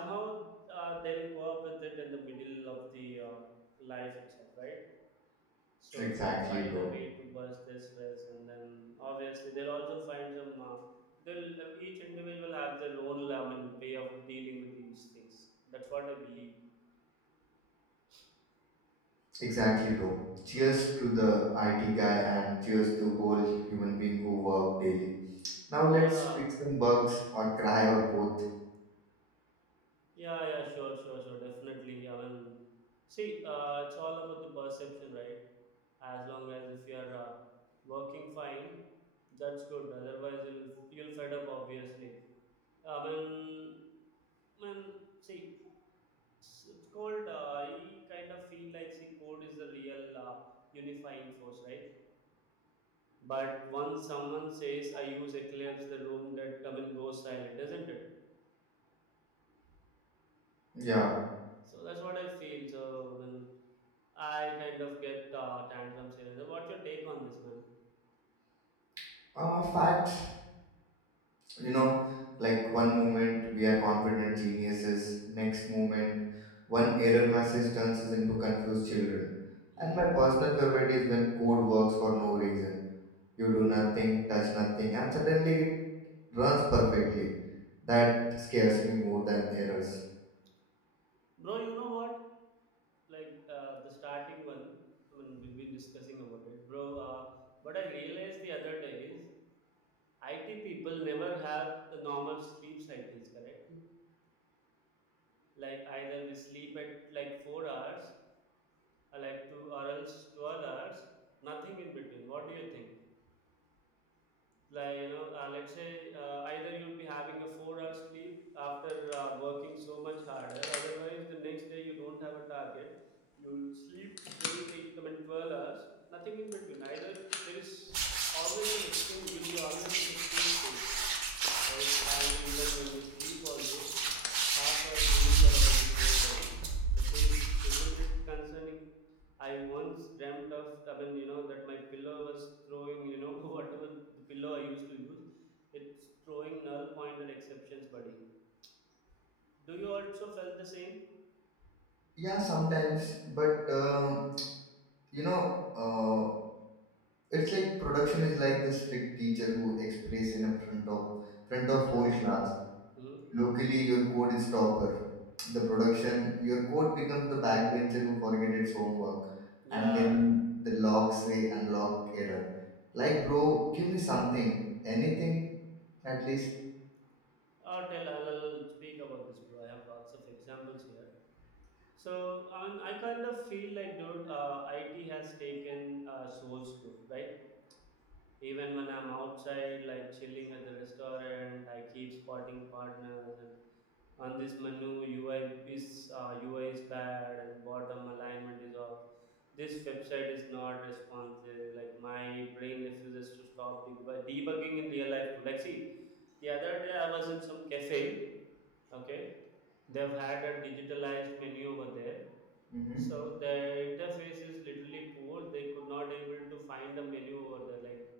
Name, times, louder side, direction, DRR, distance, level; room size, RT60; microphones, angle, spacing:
voice 1, 0.0-3.5 3.8-4.8 5.8-10.8 11.2-16.5 18.1-18.3 20.5-20.9 25.9-26.5 30.1-32.6 33.1-35.4 36.0-37.3 37.8-38.8 39.3-42.1 42.8-43.8 44.6-44.9 45.2-45.4 46.4-50.4 50.7-51.8 53.2-58.0 61.7-63.4 64.1-67.6 79.7-80.0 91.4-92.1 93.1-94.7 95.1-97.2 97.6-99.2 100.2-103.5 105.6-108.1 109.1-111.0 111.4-112.9 114.7-122.9 123.4-130.8 131.7-133.9 134.5-136.5 137.0-138.8 139.4-145.2 145.7-145.8 146.3-148.2 149.6-151.0 161.7-162.2 163.0-163.2 169.6-170.3 177.6-181.1 182.0-187.3 188.4-193.5 194.2-199.0 199.5-205.8 206.4-208.1 208.9-209.2 209.9-212.2 213.0-218.0, right 4 dB, 90° right, 2 dB, 0.7 m, -42 dB
voice 2, 5.9-6.8 19.4-20.1 20.4-25.1 25.7-26.2 26.6-28.3 60.7-61.1 69.3-70.3 71.6-79.3 79.8-82.8 83.4-85.7 86.3-87.3 87.8-88.1 88.4-90.0 152.2-154.2 155.1-155.4 155.7-156.3 157.3-161.0 161.5-162.5 163.3-165.0 165.4-169.1 169.7-170.3 170.6-172.4 172.9-174.5 174.8-175.4 176.0-176.5 212.7-213.0, right 1 dB, 10° right, -5 dB, 0.5 m, -30 dB
sound 1, 118.0-118.3 118.9-121.0 123.0-123.1 123.3-123.4 124.0-124.8 125.4-125.5 126.2-127.8 129.5-130.8 131.5-132.4 133.6-134.5 135.4-135.5, left 6 dB, 60° left, 0.4 m, -43 dB
sound 2, 127.9-138.4, right 4 dB, 55° right, 0.5 m, -30 dB
3.2 x 2.5 x 2.3 m, 1.0 s
supercardioid pair, 150°, 38 cm